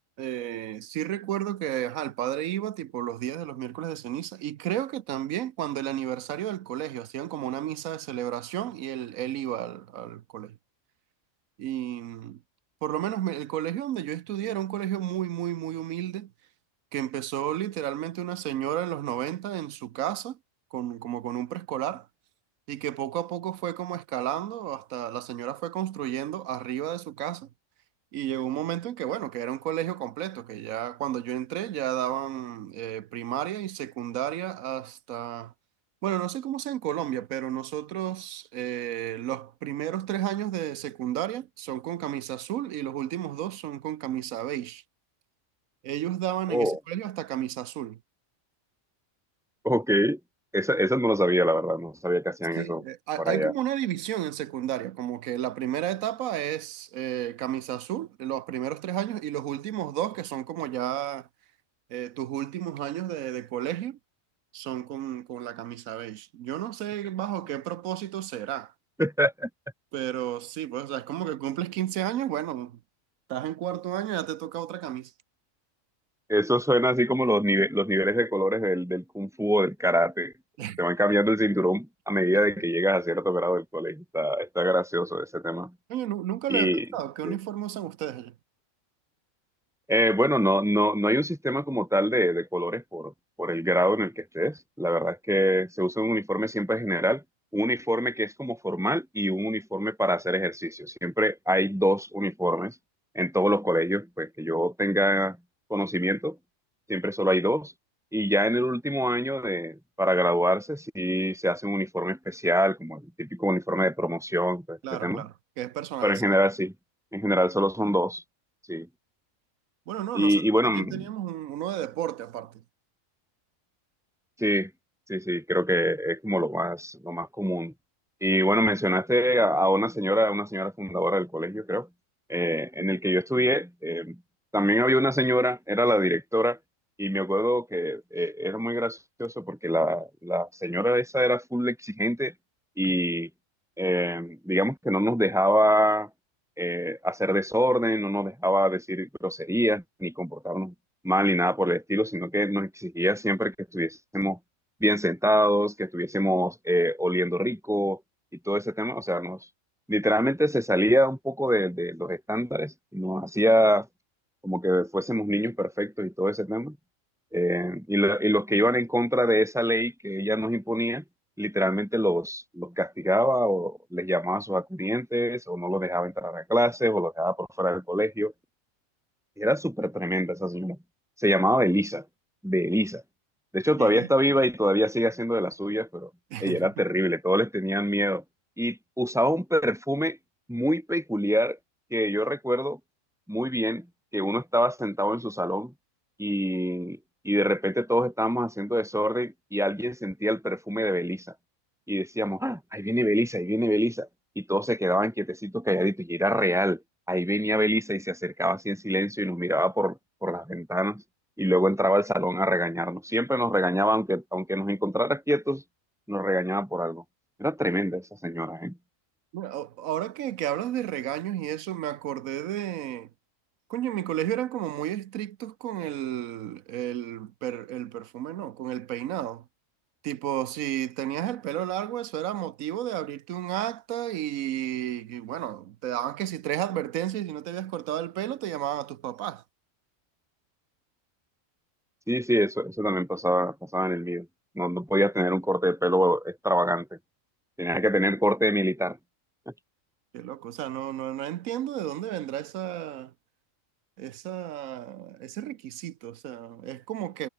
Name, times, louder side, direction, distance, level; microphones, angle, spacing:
voice 1, 0.2-10.6 11.6-12.4 12.8-16.3 16.9-20.4 20.7-22.1 22.7-27.5 28.1-35.5 36.0-44.8 45.8-48.0 52.6-61.3 61.9-64.0 64.5-68.7 69.9-72.8 73.3-75.1 80.6-80.8 85.9-88.3 114.8-116.2 119.9-122.6 183.8-184.1 186.3-186.7 219.3-223.1 223.7-229.4 230.0-239.4 250.1-253.1 254.0-257.3, right 12 dB, 90° right, 1.1 m, -32 dB
voice 2, 46.5-46.8 49.6-50.2 50.5-52.8 53.2-53.5 69.0-69.5 76.3-80.3 80.8-85.7 86.5-86.8 87.2-87.4 89.9-93.1 93.4-97.2 97.5-102.7 103.1-105.4 105.7-106.4 106.9-107.7 108.1-115.2 116.0-116.7 117.1-118.2 118.7-118.9 120.1-121.1 124.4-124.7 125.1-127.7 128.2-131.9 132.3-134.2 134.5-136.6 137.0-142.3 142.8-143.3 143.8-146.1 146.6-150.7 151.0-154.4 154.8-158.0 158.5-159.4 159.9-163.9 164.4-166.8 167.3-171.0 171.4-178.3 179.4-180.8 181.2-182.0 182.4-183.0 183.5-186.1 186.4-188.2 188.6-190.2 190.5-191.6 191.9-192.8 193.3-193.9 194.1-195.7 196.2-197.0 197.2-201.3 201.9-204.1 204.4-206.8 207.1-211.0 211.4-215.6 216.1-217.0 217.4-218.8 242.1-244.3 244.5-246.9 247.6-249.0, equal, ahead, 1.1 m, -25 dB
omnidirectional pair, 1.4 m